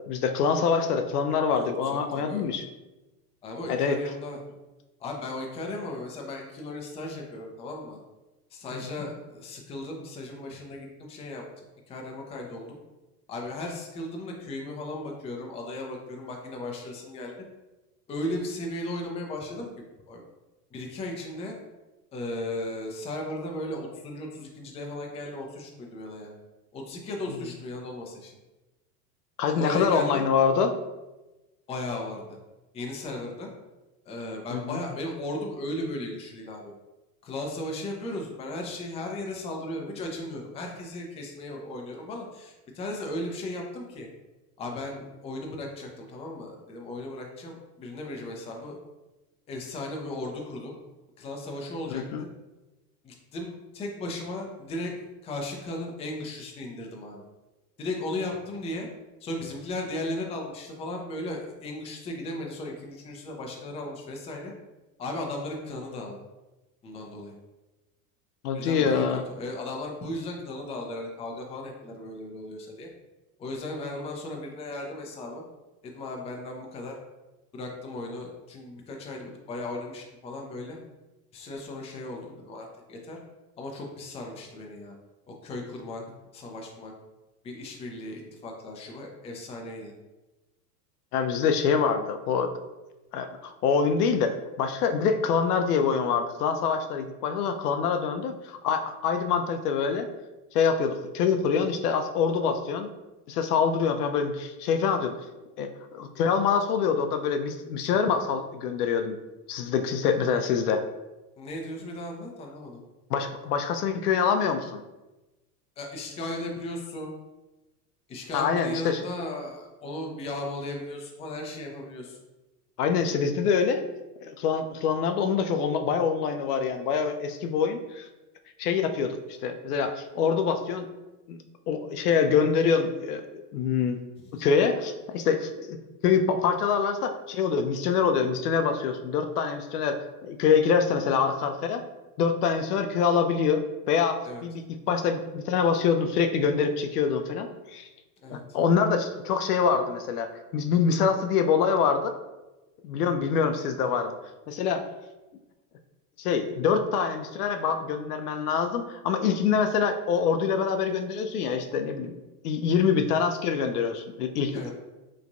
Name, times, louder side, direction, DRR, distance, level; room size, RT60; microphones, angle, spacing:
voice 1, 0.1-2.7 3.7-4.0 8.7-8.8 29.4-30.8 34.5-34.8 51.9-52.2 68.4-69.2 91.1-92.5 93.1-100.1 100.5-102.9 103.3-105.1 105.6-109.2 109.5-110.8 113.1-114.8 118.3-119.0 122.8-123.8 124.2-128.1 128.6-129.2 129.4-130.9 131.3-131.4 131.7-134.0 134.3-135.8 136.0-141.8 142.2-147.9 148.3-152.1 152.8-154.1 154.5-154.8 156.2-162.1 162.4-164.7, left 6 dB, 70° left, 7 dB, 0.5 m, -25 dB
voice 2, 1.6-2.5 3.4-4.4 5.0-8.0 8.5-11.4 11.9-12.8 13.3-17.4 18.1-19.7 20.1-20.2 20.7-21.5 22.1-26.3 26.7-28.4 29.5-30.3 31.7-32.4 32.7-33.5 34.1-36.7 37.2-44.1 44.6-48.8 49.5-50.7 51.2-52.3 53.0-54.9 55.2-57.3 57.8-58.9 59.2-64.5 65.0-66.2 66.8-67.4 68.5-72.9 73.4-75.4 75.8-76.9 77.5-80.8 81.3-83.2 83.6-85.0 85.3-86.0 86.3-86.9 87.4-89.9 111.4-112.8 115.8-117.1 118.1-122.2 134.2-134.5 144.2-144.4 148.2-148.6 164.5-164.7, left 1 dB, 15° left, 1 dB, 0.4 m, -36 dB
3.3 x 3.0 x 2.6 m, 1.1 s
hypercardioid pair, 90°, 47 cm